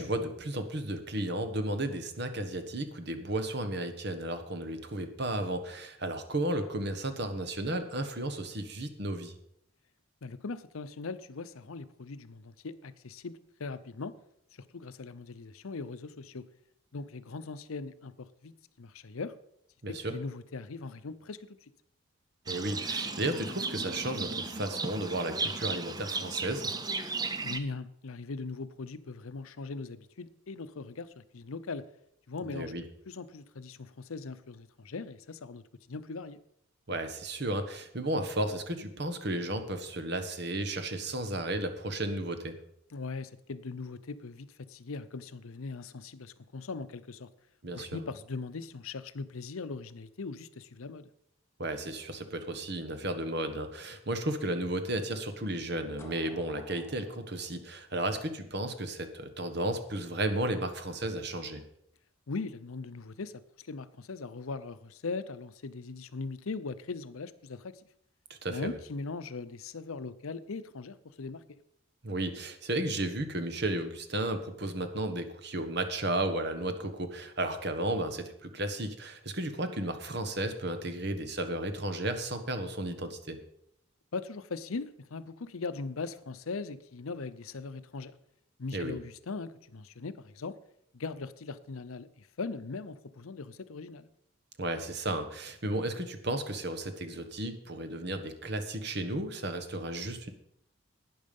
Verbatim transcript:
Je vois de plus en plus de clients demander des snacks asiatiques ou des boissons américaines alors qu'on ne les trouvait pas avant. Alors comment le commerce international influence aussi vite nos vies? Bah, le commerce international, tu vois, ça rend les produits du monde entier accessibles très rapidement, surtout grâce à la mondialisation et aux réseaux sociaux. Donc les grandes anciennes importent vite ce qui marche ailleurs, ce qui Bien fait que sûr. les nouveautés arrivent en rayon presque tout de suite. Et oui. D'ailleurs, tu trouves que ça change notre façon de voir la culture alimentaire française? Oui, hein, l'arrivée de nouveaux produits peut vraiment changer nos habitudes et notre regard sur la cuisine locale. Tu vois, on Eh mélange de oui. plus en plus de traditions françaises et influences étrangères, et ça, ça rend notre quotidien plus varié. Ouais, c'est sûr, hein. Mais bon, à force, est-ce que tu penses que les gens peuvent se lasser, chercher sans arrêt la prochaine nouveauté? Ouais, cette quête de nouveauté peut vite fatiguer, hein, comme si on devenait insensible à ce qu'on consomme en quelque sorte. Bien On finit sûr. par se demander si on cherche le plaisir, l'originalité ou juste à suivre la mode. Ouais, c'est sûr, ça peut être aussi une affaire de mode, hein. Moi, je trouve que la nouveauté attire surtout les jeunes, mais bon, la qualité, elle compte aussi. Alors, est-ce que tu penses que cette tendance pousse vraiment les marques françaises à changer? Oui, la demande de nouveauté, ça pousse les marques françaises à revoir leurs recettes, à lancer des éditions limitées ou à créer des emballages plus attractifs. Tout à Il y en a fait, même ouais. qui mélangent des saveurs locales et étrangères pour se démarquer. Oui, c'est vrai que j'ai vu que Michel et Augustin proposent maintenant des cookies au matcha ou à la noix de coco, alors qu'avant, ben, c'était plus classique. Est-ce que tu crois qu'une marque française peut intégrer des saveurs étrangères sans perdre son identité? Pas toujours facile, mais t'en as beaucoup qui gardent une base française et qui innovent avec des saveurs étrangères. Eh Michel et oui. Augustin, hein, que tu mentionnais par exemple, gardent leur style artisanal et fun, même en proposant des recettes originales. Ouais, c'est ça, hein. Mais bon, est-ce que tu penses que ces recettes exotiques pourraient devenir des classiques chez nous ou ça restera juste une...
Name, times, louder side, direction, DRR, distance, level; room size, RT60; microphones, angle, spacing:
voice 1, 0.0-9.3 19.8-20.1 22.5-26.7 32.4-32.8 36.9-42.6 47.6-48.0 51.6-61.6 68.4-68.7 72.0-83.4 88.7-89.0 94.6-100.3, right 1 dB, 50° right, 8 dB, 1.3 m, -33 dB
voice 2, 10.2-14.1 14.7-16.4 16.9-19.3 19.9-21.5 27.4-31.9 32.3-32.7 33.1-35.6 35.9-36.4 42.9-47.3 47.7-51.1 62.3-67.7 68.5-71.6 84.1-88.1 88.6-90.6 90.9-94.1, left 4 dB, 80° left, 13 dB, 0.7 m, -40 dB
Livestock farm animals working animals, 22.5-27.6, right 3 dB, 20° right, 0.6 m, -35 dB
sound 1, 56.0-58.8, left 1 dB, 10° left, 1.4 m, -53 dB
12.0 x 9.5 x 5.4 m, 0.73 s
head